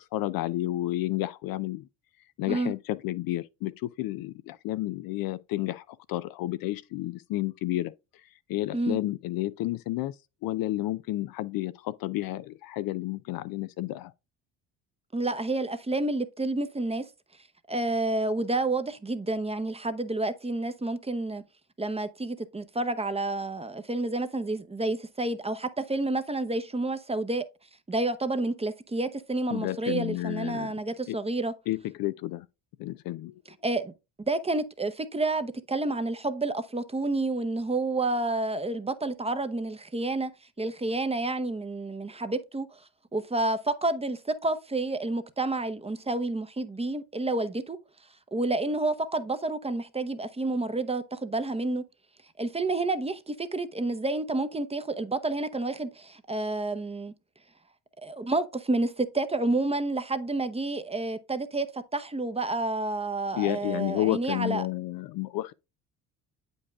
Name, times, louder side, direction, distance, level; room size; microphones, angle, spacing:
voice 1, 0.0-1.9 2.4-10.2 10.4-14.1 29.5-30.7 31.1-31.2 31.7-32.5 32.8-33.4 63.3-65.5, left 16 dB, 55° left, 0.5 m, -31 dB
voice 2, 15.1-17.0 17.7-21.4 21.8-27.4 27.9-31.5 33.6-33.9 34.2-40.3 40.6-42.8 43.1-47.8 48.3-51.8 52.4-57.1 58.0-64.6, right 2 dB, 15° right, 0.8 m, -29 dB
8.3 x 5.3 x 2.3 m
hypercardioid pair, 60°, 42 cm